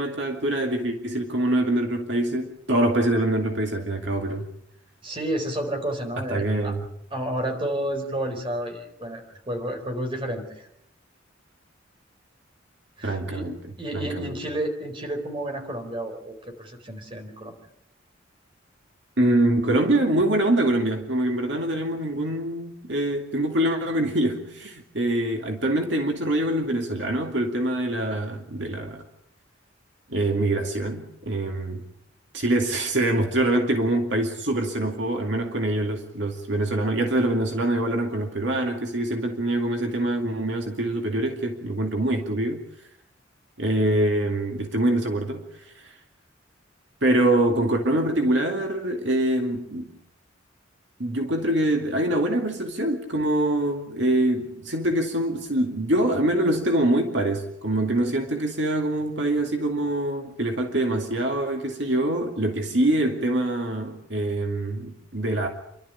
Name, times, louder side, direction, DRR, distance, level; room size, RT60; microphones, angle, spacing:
voice 1, 0.0-4.5 6.3-6.9 13.0-13.5 13.9-14.4 19.2-29.0 30.1-31.8 32.3-42.6 43.6-45.9 47.0-49.9 51.0-65.5, right 1 dB, 65° right, 2 dB, 2.3 m, -24 dB
voice 2, 5.0-6.8 7.1-10.7 13.0-13.4 13.8-17.5, right 1 dB, 25° right, 4 dB, 4.5 m, -31 dB
29.0 x 12.5 x 8.6 m, 0.77 s
head